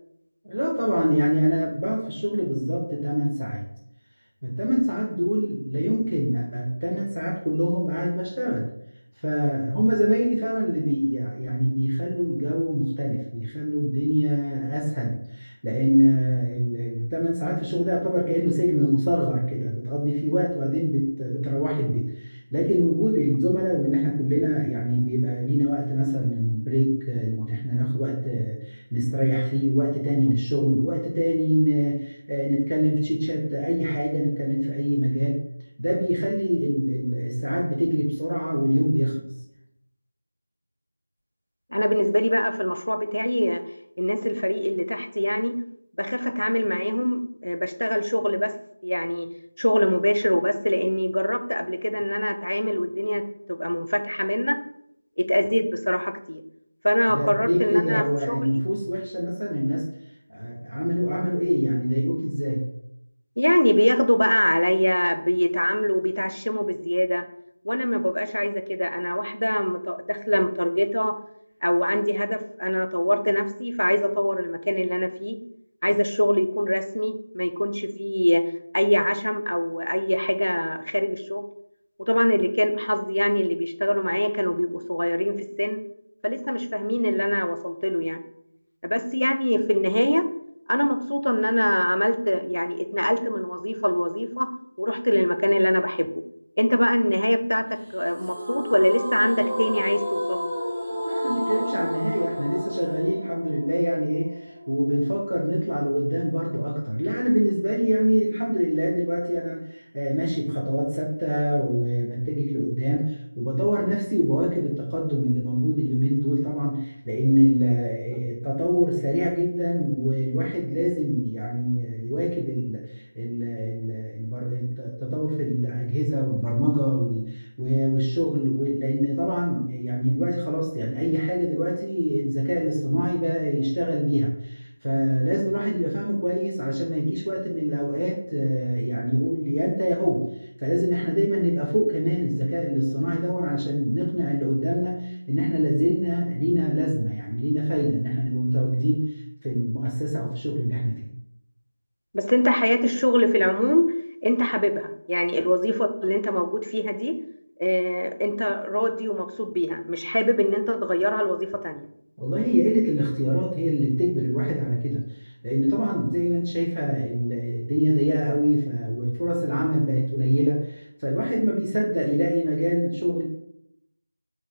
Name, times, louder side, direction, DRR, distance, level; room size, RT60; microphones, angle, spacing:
voice 1, 0.4-3.6 4.4-8.7 9.2-35.4 35.8-39.2 57.1-59.9 60.3-62.6 101.1-140.3 140.6-149.1 149.4-151.1 162.2-173.2, equal, 75° right, -2 dB, 0.9 m, -24 dB
voice 2, 41.7-43.6 44.0-45.6 46.0-48.5 48.8-49.3 49.6-54.6 55.2-56.4 56.8-58.4 63.4-67.2 67.6-71.2 71.6-75.4 75.8-78.4 78.7-81.4 82.1-85.8 86.2-88.2 88.8-90.3 90.7-94.5 94.8-96.2 96.6-100.5 152.1-153.9 154.2-157.2 157.6-161.9, equal, 80° left, 9 dB, 0.4 m, -23 dB
sound 1, 98.2-105.2, equal, 15° right, 0.5 m, -31 dB
5.9 x 3.0 x 2.2 m, 0.74 s
figure-of-eight pair, 170°, 0 cm